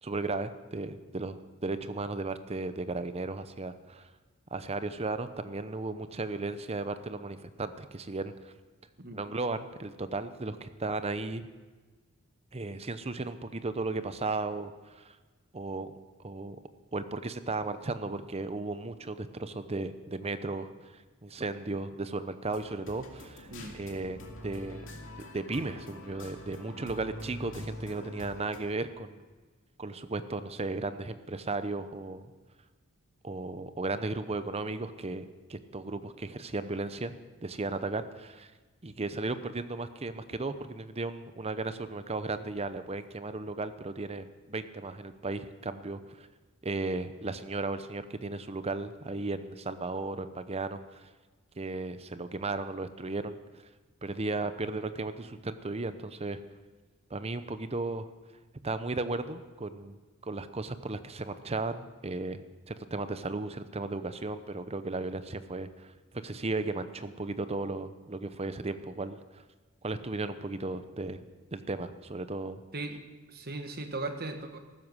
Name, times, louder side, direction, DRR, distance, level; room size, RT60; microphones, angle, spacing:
voice 1, 0.0-4.1 4.5-8.5 9.1-11.5 12.5-15.2 15.5-15.9 16.2-16.6 16.9-23.5 23.7-24.9 25.3-29.2 29.8-32.3 33.2-37.2 37.4-38.5 38.8-46.3 46.6-51.1 51.6-53.4 54.0-56.4 57.1-58.1 58.6-59.9 60.2-62.4 62.7-65.9 66.2-69.4 69.8-71.2 71.5-72.6, right 3 dB, 30° right, 11 dB, 0.8 m, -35 dB
sound 1, 22.5-28.6, left 1 dB, 60° left, 2.5 m, -45 dB
voice 2, 23.5-23.8 72.7-73.0 73.3-74.6, right 2 dB, 45° right, 6 dB, 1.5 m, -38 dB
15.0 x 12.5 x 6.3 m, 1.3 s
head